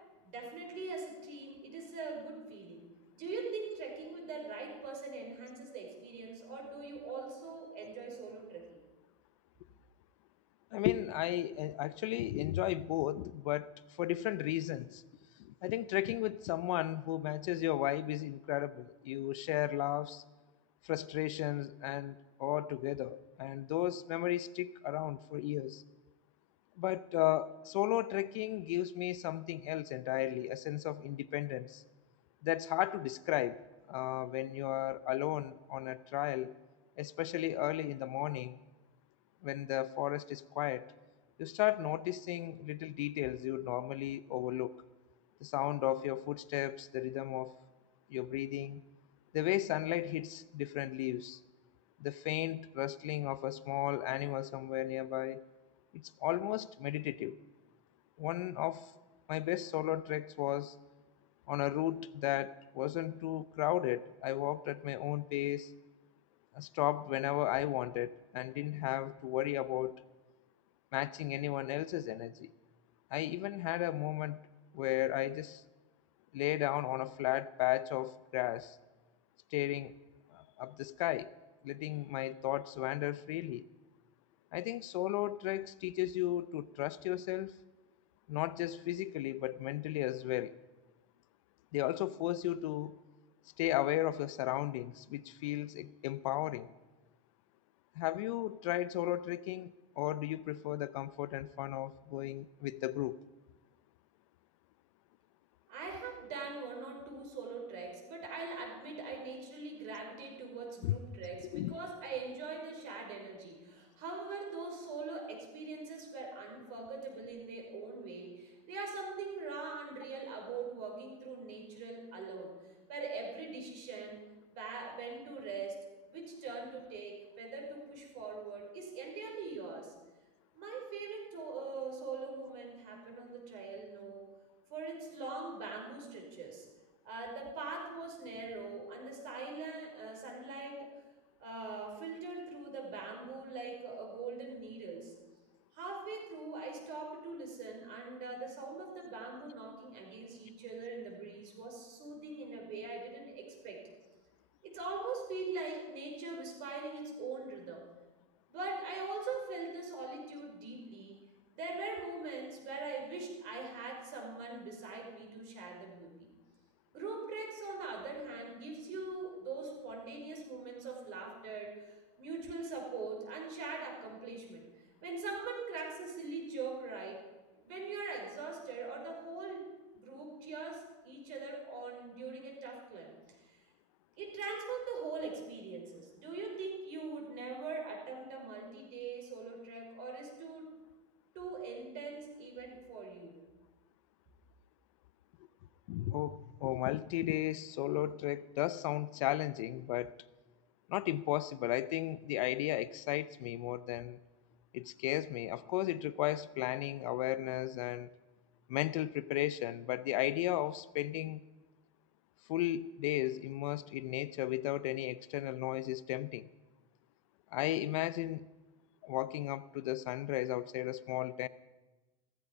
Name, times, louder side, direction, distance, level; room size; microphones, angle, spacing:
voice 1, 0.2-2.8 3.1-8.8 105.7-122.5 122.9-124.2 124.5-129.9 130.5-134.2 134.7-136.7 137.0-140.9 141.4-145.1 145.7-153.8 154.6-157.8 158.5-161.2 161.5-166.1 166.9-174.7 175.0-177.2 177.6-179.6 179.9-183.1 183.4-183.6 184.2-190.7 191.3-193.4, right 4 dB, 55° right, 5.7 m, -42 dB
voice 2, 10.7-15.0 15.4-20.2 20.8-25.8 26.8-31.8 32.4-33.6 33.9-36.5 37.0-38.6 39.4-40.9 41.4-44.8 45.4-47.5 48.1-48.8 49.3-51.4 52.0-55.4 55.9-57.4 58.2-58.9 59.3-60.8 61.5-65.7 66.5-70.0 70.9-72.5 73.1-74.4 74.7-75.6 76.3-78.8 79.5-79.9 80.3-81.3 81.6-83.7 84.5-87.6 88.3-90.6 91.7-93.0 93.6-96.7 98.0-103.2 110.8-111.0 111.5-111.7 195.9-200.2 200.9-204.2 204.7-208.1 208.7-211.4 212.5-216.5 217.5-218.5 219.0-221.5, left 15 dB, 80° left, 0.6 m, -34 dB
15.5 x 15.0 x 5.4 m
supercardioid pair, 145°, 17 cm